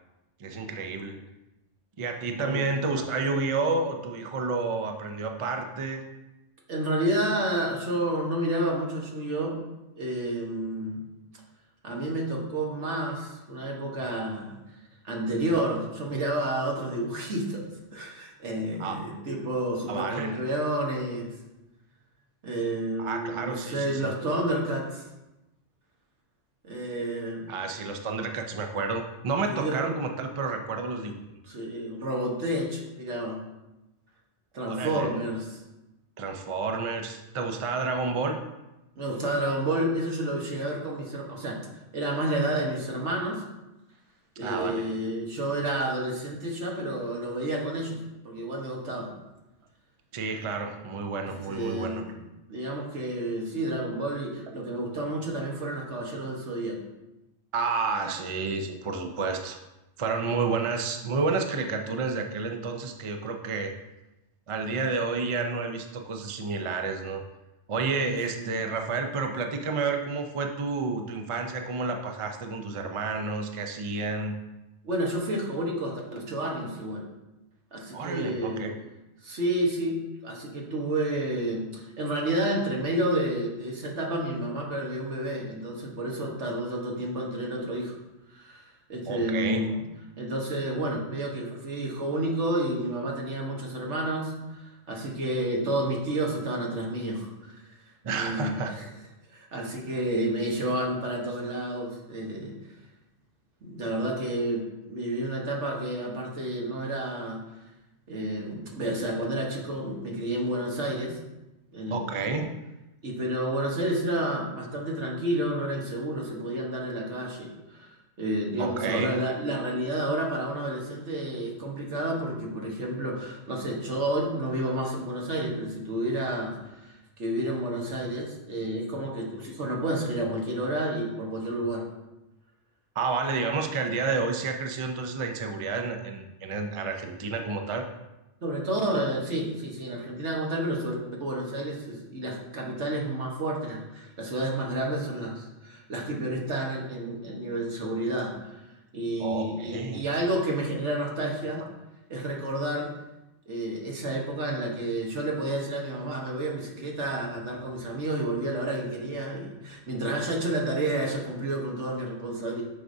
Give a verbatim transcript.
Es increíble. ¿Y a ti también te gustaba Yu-Gi-Oh o tu hijo lo aprendió aparte? En realidad yo no miraba mucho Yu-Gi-Oh! Eh, a mí me tocó más una época anterior. Yo miraba otros dibujitos, eh, Ah, tipo ah, vale. Supercampeones, eh, Ah, claro, no sí, sí, sé, los sí. Thundercats. eh, Ah, sí, los Thundercats me acuerdo. No me y tocaron como tal, pero recuerdo los dibujos. sí, Robotech, miraba, Órale. Transformers. Transformers. ¿Te gustaba Dragon Ball? Me gustaba Dragon Ball, eso yo lo llegué a ver con mis hermanos, o sea, era más la edad de mis hermanos. Ah, vale. Eh, yo era adolescente ya, pero lo veía con ellos, porque igual me gustaba. Sí, claro, muy bueno, muy, muy bueno. Eh, digamos que sí, Dragon Ball, y lo que me gustó mucho también fueron los Caballeros del Zodíaco. Ah, sí, sí, por supuesto. Fueron muy buenas, muy buenas caricaturas de aquel entonces que yo creo que al día de hoy ya no he visto cosas similares, ¿no? Oye, este, Sí. Rafael, pero platícame a ver cómo fue tu, tu infancia, cómo la pasaste con tus hermanos, qué hacían. Bueno, yo fui hijo único hasta los ocho años igual. Así Órale, ok. que sí, sí, así que tuve, en realidad entre medio de, de esa etapa mi mamá perdió un bebé, entonces por eso tardó tanto tiempo en tener otro hijo. Este, Ok. mm, entonces, bueno, medio que fui hijo único y mi mamá tenía muchos hermanos, así que todos mis tíos estaban atrás mío. Eh, así que me llevaban para todos lados. Eh, la verdad que viví una etapa que aparte no era, eh, o sea, cuando era chico me crié en Buenos Aires, Ok. eh, y pero Buenos Aires era bastante tranquilo, no era inseguro, se podía andar en la calle. Eh, Ok. digamos, ahora la, la realidad ahora para un adolescente es complicada porque, por ejemplo, no sé, yo hoy no vivo más en Buenos Aires, pero si tuviera que vivir en Buenos Aires, eh, es como que tus hijos no pueden salir a cualquier hora y por cualquier lugar. Ah, vale, digamos que al día de hoy sí ha crecido entonces la inseguridad en, en, en en Argentina como tal. Sobre todo, eh, sí, sí, sí, en Argentina como tal, pero sobre todo Buenos Aires es- y las capitales más fuertes, las, las ciudades más grandes son las, las que peor están en, en- en nivel de seguridad. Ok. Y, y- y algo que me genera nostalgia es recordar eh, esa época en la que yo le podía decir a mi mamá, me voy a bicicleta a andar con mis amigos y volvía a la hora que quería, y mientras haya hecho la tarea y haya cumplido con toda mi responsabilidad.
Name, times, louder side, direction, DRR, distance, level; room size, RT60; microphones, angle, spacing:
voice 1, 0.4-1.2 2.0-6.0 18.8-19.0 19.9-20.4 23.0-24.1 27.5-31.1 34.6-35.1 36.2-38.4 44.4-44.9 50.1-52.0 57.5-59.6 60.0-63.7 64.5-67.2 67.7-74.4 77.9-78.7 89.1-89.7 98.0-98.8 111.9-112.5 118.6-119.2 133.0-137.9 149.2-150.0, right 4 dB, 45° right, 5 dB, 0.4 m, -30 dB
voice 2, 6.7-9.6 10.0-11.0 11.8-14.6 15.0-17.6 17.9-21.3 22.4-25.1 26.6-27.5 29.5-29.9 31.5-33.4 34.5-35.6 39.0-41.6 41.9-43.4 44.4-49.1 51.5-52.1 52.5-56.8 68.4-68.6 74.8-77.0 77.7-78.7 79.2-87.9 88.3-89.8 90.2-97.6 98.1-98.9 99.3-102.6 103.6-107.4 108.1-111.2 111.7-112.2 113.0-131.8 138.4-148.6 148.9-151.6 152.1-152.9 153.5-162.6, right 1 dB, 75° right, -1 dB, 1.5 m, -30 dB
8.1 x 4.9 x 2.7 m, 0.98 s
omnidirectional pair, 1.2 m